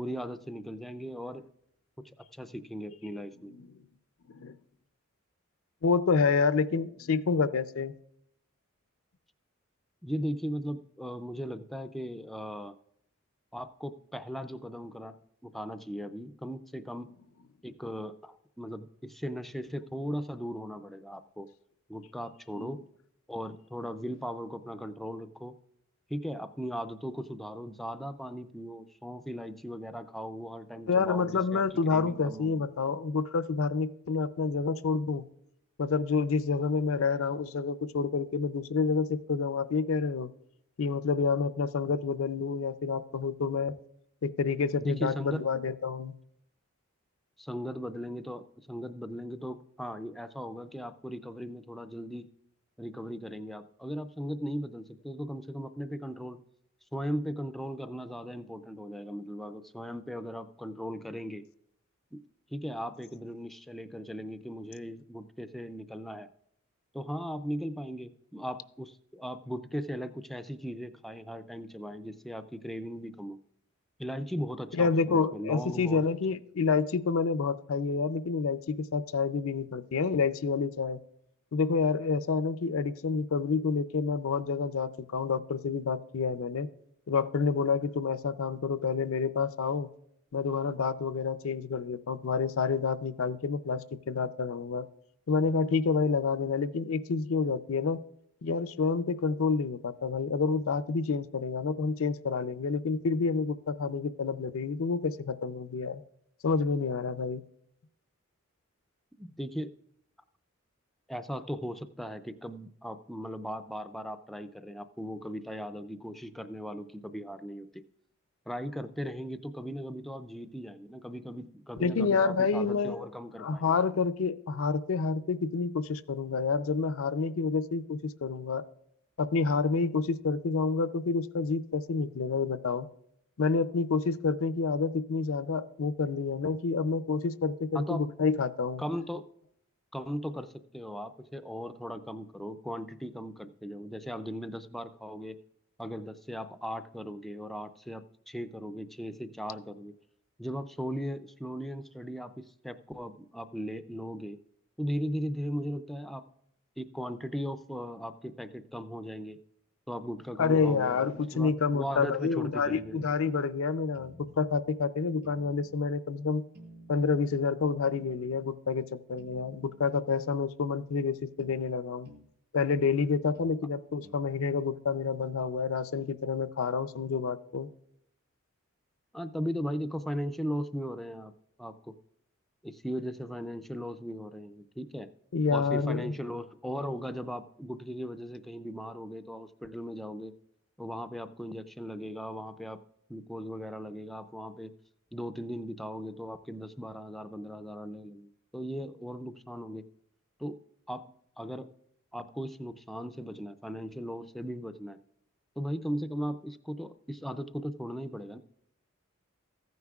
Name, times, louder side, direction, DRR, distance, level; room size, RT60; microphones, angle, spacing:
voice 1, 0.0-1.4 2.2-3.5 10.0-12.7 13.5-15.2 15.4-17.1 17.6-21.5 21.9-22.8 23.3-25.6 26.1-32.6 44.8-45.5 47.4-52.3 52.8-56.4 56.9-61.4 62.1-62.2 62.5-66.3 66.9-73.4 74.0-76.0 109.2-109.7 111.1-117.8 118.5-123.8 137.7-138.1 138.8-139.3 139.9-145.4 145.8-149.9 150.4-154.4 154.8-156.3 156.8-159.4 159.9-163.1 179.1-181.3 181.6-181.9 182.6-185.1 185.5-190.3 190.8-192.8 193.1-194.7 195.1-199.8 200.4-200.6 200.9-201.7 202.1-205.0 205.6-208.4, equal, ahead, 10 dB, 0.4 m, -38 dB
voice 2, 5.8-7.9 22.6-22.7 30.9-35.3 35.8-40.3 40.8-43.7 44.2-46.2 74.7-81.0 81.5-86.7 87.1-89.9 90.3-94.9 95.3-98.0 98.4-106.0 106.4-107.4 121.8-123.1 123.4-128.6 129.2-132.9 133.4-138.8 160.4-166.4 166.9-172.1 172.5-177.7 185.3-186.1, left 5 dB, 80° left, 14 dB, 0.5 m, -28 dB
sound 1, 162.6-163.3 163.9-164.7 165.2-165.9 166.5-167.2 167.8-168.5 169.2-169.8 171.4-171.6 172.0-172.3 172.7-172.9 173.3-173.6 174.0-174.2, equal, 45° right, 1.2 m, -54 dB
15.0 x 9.4 x 2.4 m, 0.73 s
head